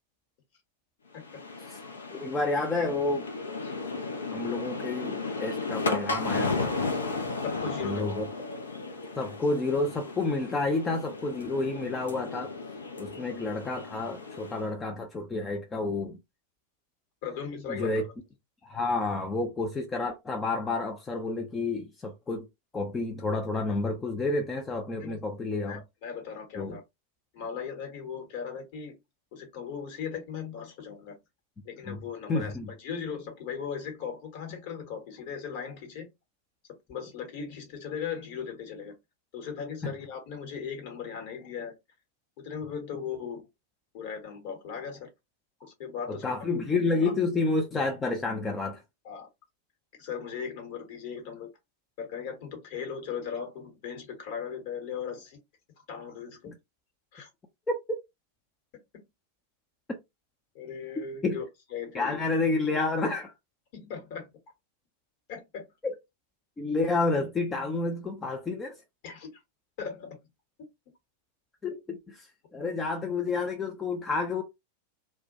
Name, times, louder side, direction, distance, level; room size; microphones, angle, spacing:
sound 1, 1.2-14.7, left 3 dB, 70° left, 0.5 m, -34 dB
voice 1, 2.1-3.3 4.3-7.0 7.8-8.2 9.2-12.5 13.0-16.2 17.7-18.0 18.6-22.5 22.7-25.8 26.6-26.8 31.9-32.0 32.3-32.7 39.8-39.9 46.1-48.8 56.5-56.6 57.7-57.8 61.2-61.4 61.9-63.3 65.8-66.0 66.6-68.7 71.6-72.3 72.5-74.4, left 3 dB, 15° left, 0.5 m, -30 dB
voice 2, 7.4-8.1 17.2-18.1 25.0-25.2 25.6-26.8 27.3-29.0 29.3-31.2 31.6-36.1 36.9-38.9 39.3-41.7 42.4-43.4 43.9-45.1 45.6-46.2 47.0-47.1 49.0-49.3 50.0-51.5 52.0-55.4 55.9-56.5 57.1-57.3 60.5-61.4 61.7-62.2 63.7-64.3 65.3-65.7 69.0-69.3 69.8-70.2, left 7 dB, 50° left, 1.0 m, -38 dB
2.2 x 2.1 x 2.7 m
figure-of-eight pair, 90°, 0 cm